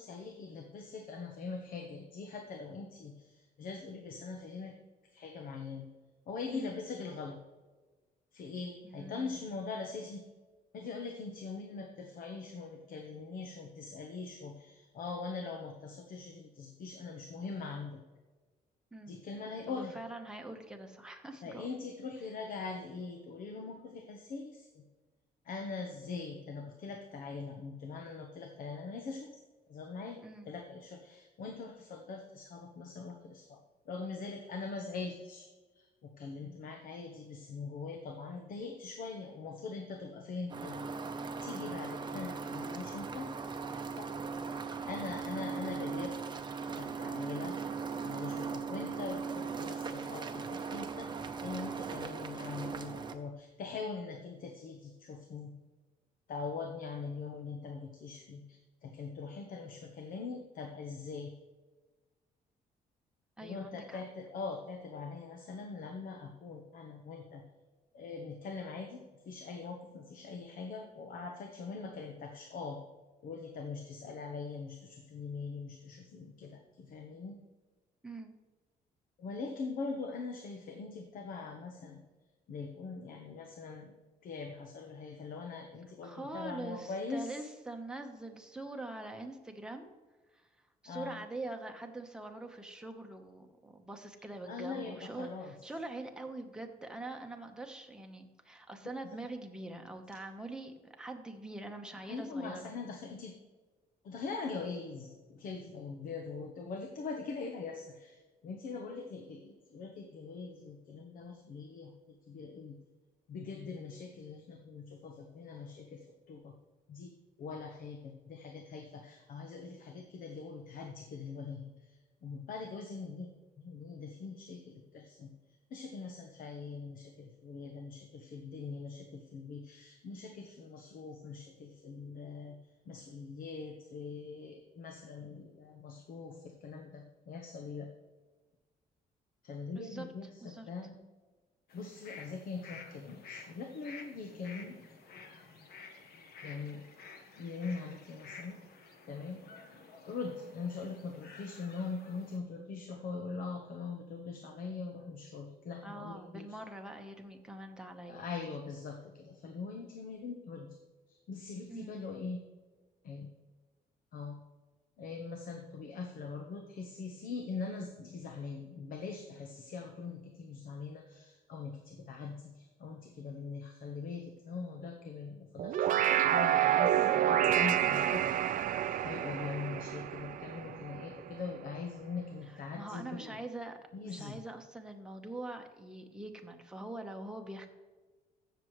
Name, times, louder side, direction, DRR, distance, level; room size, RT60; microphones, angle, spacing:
voice 1, 0.0-4.8 5.1-5.9 6.3-7.4 8.3-10.2 10.7-18.0 19.1-20.0 21.4-24.8 25.4-29.4 29.7-30.2 30.4-33.6 33.9-35.5 35.7-40.8 41.4-43.3 43.9-44.2 44.9-46.2 46.7-47.6 48.0-55.5 56.3-61.3 63.4-67.4 67.9-72.8 73.2-77.4 79.2-82.0 82.5-83.9 84.2-87.4 90.9-91.2 94.5-95.5 101.9-103.3 104.0-112.8 113.3-116.5 116.9-117.1 117.4-122.0 122.2-123.3 123.6-125.3 125.7-132.6 132.9-137.9 139.4-141.0 141.7-144.8 146.4-146.8 147.4-148.6 149.1-149.4 150.1-156.5 158.0-160.7 161.1-162.4 163.0-163.3 164.1-164.4 165.0-178.3 178.9-183.4 183.9-184.4, left 4 dB, 65° left, 4 dB, 1.0 m, -42 dB
voice 2, 6.5-6.8 8.8-9.5 18.9-19.2 19.7-21.7 30.2-30.5 63.4-64.0 78.0-78.4 86.0-89.9 90.3-90.5 90.8-102.7 139.7-140.1 140.4-140.7 155.8-158.2 161.7-162.0 182.5-183.8 184.0-187.7, right 2 dB, 5° right, 3 dB, 1.1 m, -44 dB
sound 1, 40.5-53.1, right 5 dB, 30° right, 0.7 m, -39 dB
sound 2, 141.7-152.4, left 5 dB, 80° left, 1.4 m, -52 dB
sound 3, 175.6-181.1, right 11 dB, 60° right, 0.4 m, -29 dB
15.0 x 7.0 x 3.2 m, 1.3 s
cardioid pair, 145°, 16 cm